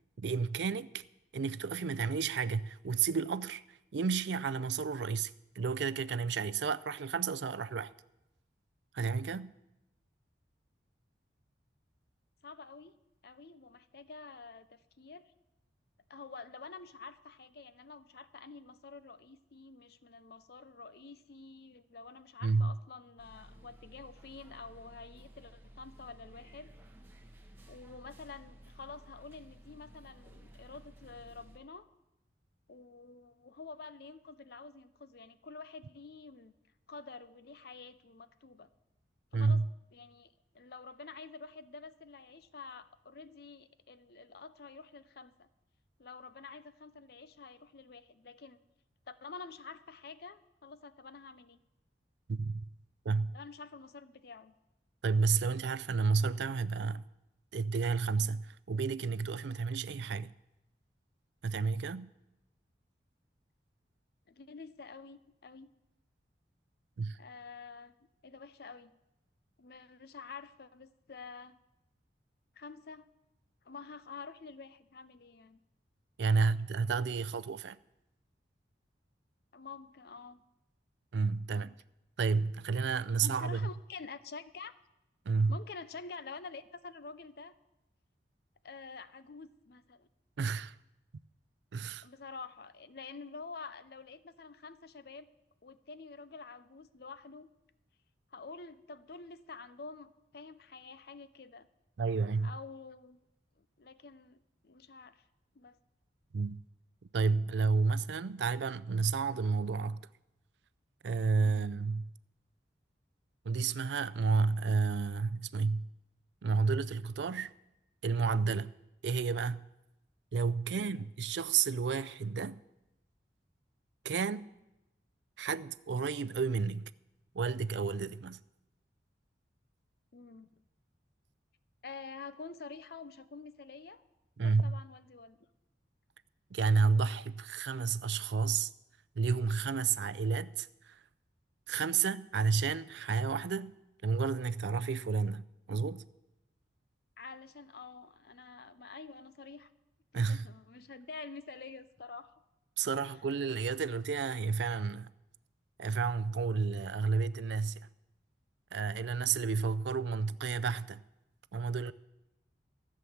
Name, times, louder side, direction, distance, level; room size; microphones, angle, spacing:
voice 1, 0.2-1.0 1.3-3.6 3.9-5.3 5.6-7.9 8.9-9.5 22.4-22.7 39.3-39.7 52.3-52.7 53.0-53.4 55.0-57.0 57.5-60.3 61.4-62.1 67.0-67.2 76.2-77.8 81.1-81.7 82.2-83.7 85.3-85.6 90.4-90.7 91.7-92.0 102.0-102.5 106.3-106.6 107.1-110.0 111.0-112.1 113.5-115.9 116.4-117.5 118.0-118.7 119.0-119.6 120.3-122.6 124.0-124.5 125.4-126.9 127.3-128.4 134.4-134.8 136.5-138.7 139.2-141.0 141.7-143.7 144.0-146.0 150.1-150.5 152.8-155.1 155.8-157.8 158.7-161.0 161.5-161.9, right 5 dB, 75° right, 0.4 m, -31 dB
voice 2, 12.4-12.9 13.2-15.3 16.1-26.7 27.7-31.9 32.7-36.5 36.9-38.7 39.3-39.6 39.9-45.5 46.0-48.6 49.1-51.6 53.3-54.6 64.3-65.7 67.2-67.9 68.2-68.9 69.6-71.6 72.6-73.1 73.6-75.6 76.3-76.6 79.5-80.4 81.5-81.8 83.2-84.7 85.5-87.5 88.6-90.1 92.0-95.3 95.6-97.5 98.3-101.7 102.4-103.2 103.6-105.2 105.6-105.8 111.4-111.7 120.7-121.1 130.1-130.5 131.8-134.0 134.4-135.4 147.2-149.7 150.1-152.4, left 4 dB, 60° left, 0.6 m, -48 dB
sound 1, 23.2-31.6, right 1 dB, 10° right, 1.1 m, -55 dB
14.5 x 7.5 x 7.1 m
head